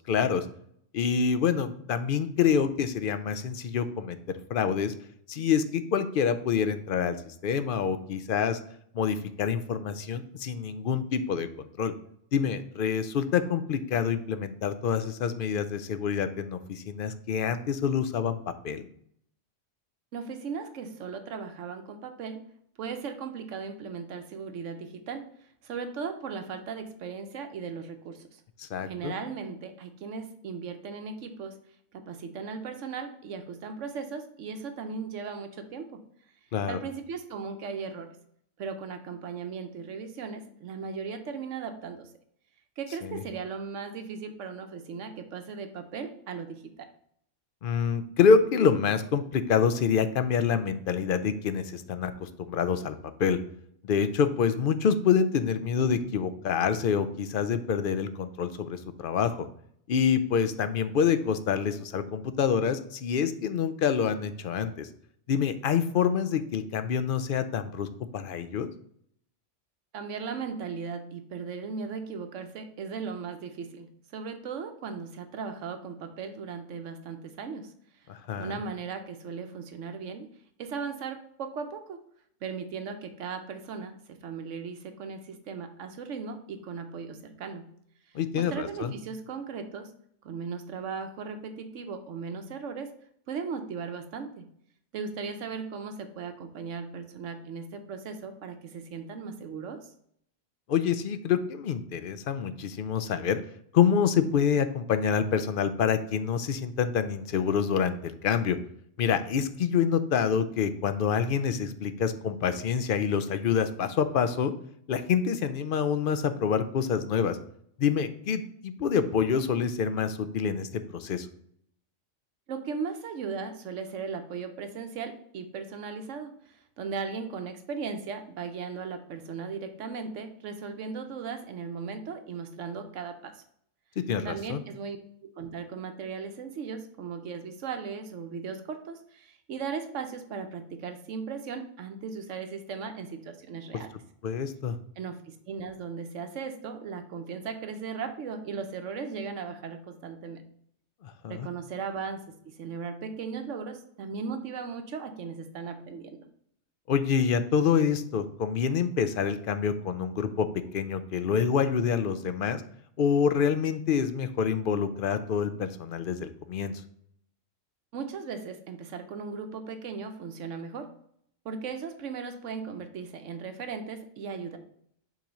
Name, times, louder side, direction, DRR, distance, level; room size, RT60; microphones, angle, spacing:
voice 1, 0.1-0.5 0.9-4.9 5.3-8.6 8.9-11.9 12.3-18.4 18.6-18.9 28.6-29.1 36.5-36.8 43.1-43.2 47.6-53.4 53.8-59.5 59.9-64.9 65.3-67.9 68.1-68.7 78.1-78.5 88.1-88.9 100.7-103.4 103.7-108.6 109.0-114.5 114.9-117.4 117.8-121.3 134.0-134.6 144.2-144.8 151.0-151.5 156.9-160.5 160.7-162.6 163.0-166.7, left 7 dB, 60° left, 10 dB, 0.6 m, -27 dB
voice 2, 20.1-22.4 22.8-25.2 25.6-28.4 28.8-31.5 31.9-36.0 36.7-38.2 38.6-42.1 42.8-46.9 69.9-77.7 78.4-80.3 80.6-82.0 82.4-87.7 88.3-89.9 90.2-92.9 93.3-94.5 94.9-99.9 122.5-133.4 134.2-135.0 135.2-143.9 145.0-150.5 151.3-156.3 167.9-170.9 171.4-174.6, right 5 dB, 75° right, 7 dB, 1.1 m, -37 dB
7.2 x 3.1 x 5.2 m, 0.67 s
omnidirectional pair, 1.3 m